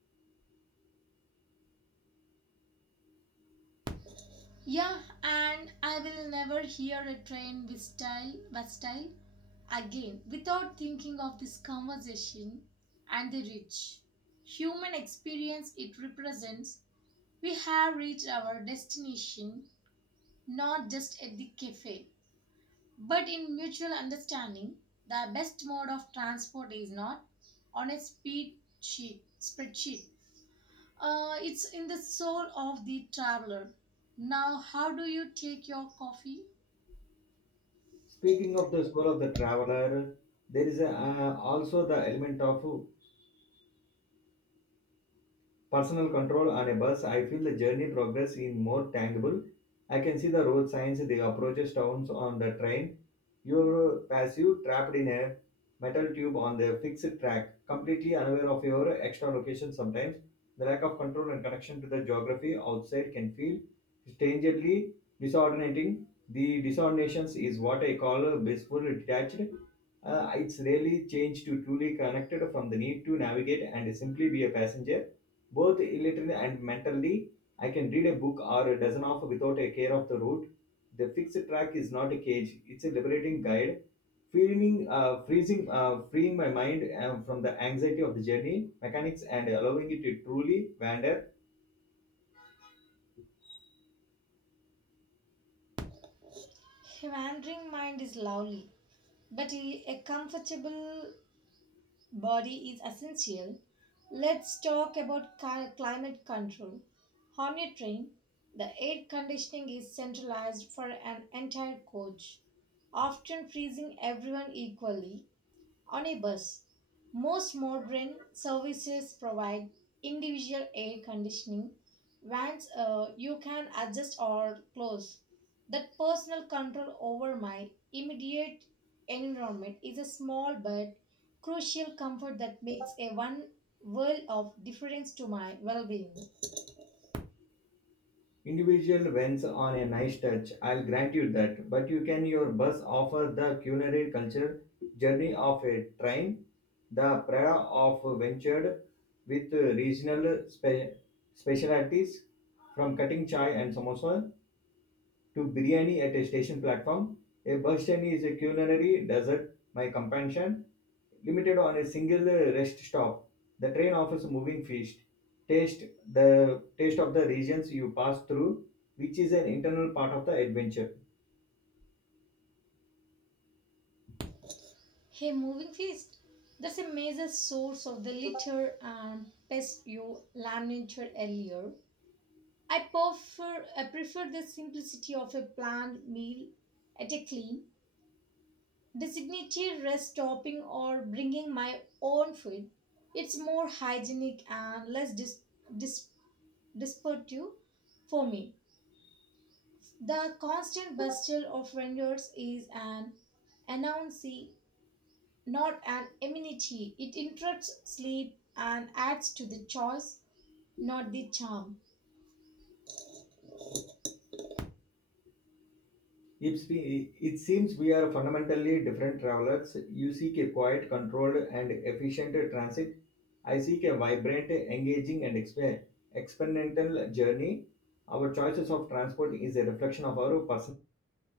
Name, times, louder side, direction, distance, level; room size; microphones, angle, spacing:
voice 1, 4.0-9.2 9.7-12.6 13.1-14.0 14.5-16.7 17.4-19.6 20.5-22.0 23.0-24.8 25.1-27.2 27.7-28.5 28.8-29.1 29.4-30.1 31.0-33.7 34.2-36.5 38.3-38.7 95.9-98.7 99.3-101.1 102.1-103.6 104.1-106.8 107.4-108.1 108.5-112.4 112.9-115.2 115.9-116.6 117.1-119.7 120.0-121.7 122.2-125.2 125.7-127.7 127.9-128.5 129.1-130.9 131.4-133.5 133.8-136.3 136.5-136.8 174.4-174.7 175.1-176.0 176.6-181.7 182.7-186.5 187.0-187.6 188.9-192.7 193.1-195.4 195.7-196.0 196.7-197.5 198.1-198.5 200.0-203.1 203.7-204.5 205.5-208.3 208.6-210.1 210.8-211.7 212.9-213.8, right 3 dB, 25° right, 0.4 m, -36 dB
voice 2, 38.2-40.1 40.5-42.9 45.7-49.5 49.9-52.9 53.4-55.3 55.8-60.2 60.6-63.6 64.2-64.9 65.2-69.6 70.0-75.1 75.5-77.2 77.6-80.4 80.9-83.8 84.3-91.2 92.4-92.5 93.4-93.6 138.4-146.4 146.9-148.8 149.3-151.0 151.5-152.2 152.6-154.3 155.4-157.1 157.5-159.5 159.7-160.6 161.2-163.2 163.6-164.9 165.5-168.6 169.0-170.9 210.8-210.9 216.4-222.9 223.4-225.8 226.1-227.6 228.1-230.7, left 3 dB, 40° left, 0.5 m, -30 dB
2.5 x 2.0 x 2.8 m
head